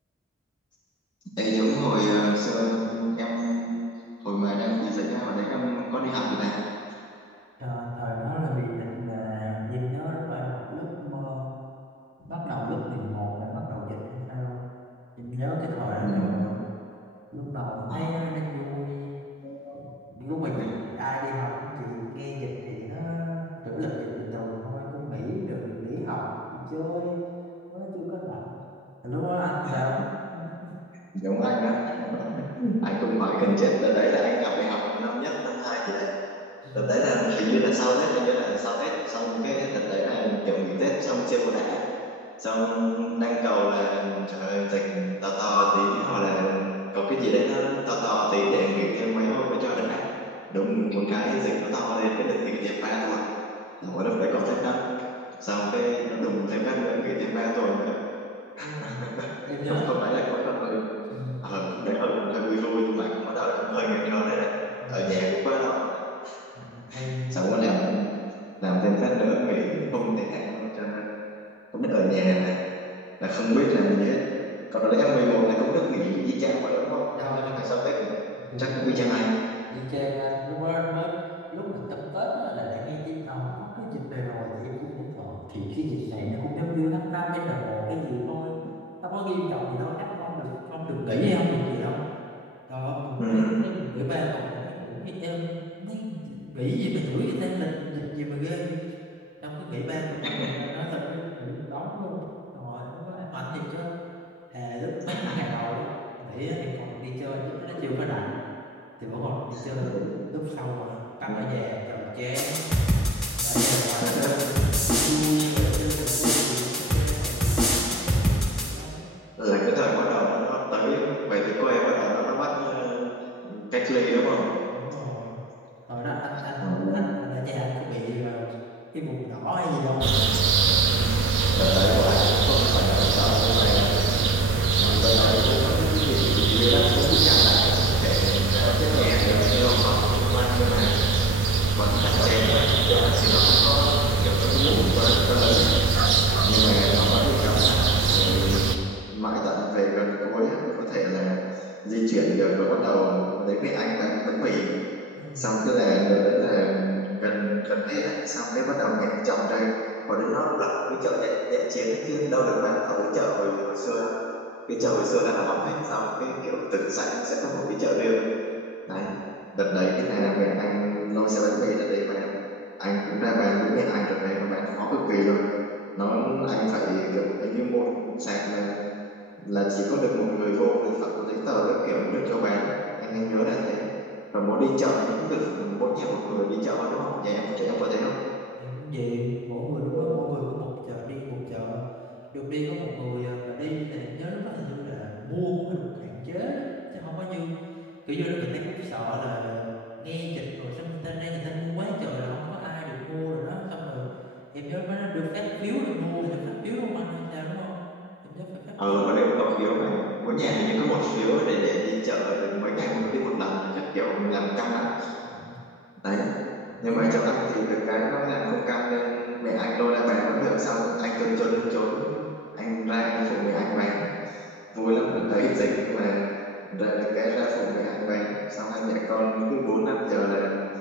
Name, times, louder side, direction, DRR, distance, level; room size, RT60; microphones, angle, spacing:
voice 1, 1.4-3.8 4.2-6.6 16.0-16.6 17.9-18.1 19.4-19.9 20.6-20.7 29.7-29.8 31.1-36.1 36.7-41.8 42.4-46.6 46.9-50.0 50.5-53.2 53.8-54.8 55.4-58.0 58.6-59.3 59.7-61.0 61.4-64.5 64.9-66.0 66.2-66.3 66.9-68.1 68.6-71.1 71.7-72.6 73.2-74.2 74.7-77.9 78.6-79.3 86.2-86.3 93.2-93.6 100.4-100.5 105.1-105.4 107.5-107.9 109.8-110.1 111.3-111.4 113.9-114.3 115.4-115.5 116.0-116.1 119.4-123.1 123.5-124.5 126.6-127.0 131.1-131.2 131.5-133.9 134.7-140.9 141.8-146.0 146.4-147.8 148.1-148.7 149.1-151.4 151.8-154.7 155.4-159.7 160.1-164.1 164.7-168.2 168.9-169.1 169.5-172.3 172.8-175.4 176.0-178.8 179.4-182.7 183.0-183.9 184.3-188.1 189.9-190.1 208.8-215.1 216.0-216.3 216.8-222.3 222.6-224.1 224.7-226.3 226.7-230.6, right 1 dB, 25° left, -10 dB, 1.9 m, -25 dB
voice 2, 7.6-11.5 12.2-14.6 15.2-16.5 17.3-19.2 19.7-19.8 20.1-27.2 27.7-28.6 29.0-30.0 30.3-30.7 36.6-36.9 58.6-59.0 59.5-59.9 61.1-61.5 64.8-65.1 66.5-67.4 69.6-69.9 77.1-77.5 78.5-79.2 79.7-81.2 81.5-88.6 89.0-92.1 92.7-98.8 99.4-102.2 102.5-103.9 104.5-105.9 106.2-108.4 109.0-109.9 110.3-112.7 113.4-119.1 124.7-125.4 125.9-128.5 128.9-130.0 155.2-155.5 183.1-183.3 188.6-191.8 192.3-197.5 198.1-199.7 200.0-204.0 204.5-207.7 208.2-209.1 215.2-215.6 216.7-217.2, equal, 45° right, -7 dB, 2.2 m, -31 dB
sound 1, 112.3-118.7, equal, 5° left, 1.3 m, -24 dB
sound 2, 130.0-148.8, right 4 dB, 80° right, 0.5 m, -22 dB
11.0 x 10.5 x 2.6 m, 2.6 s
head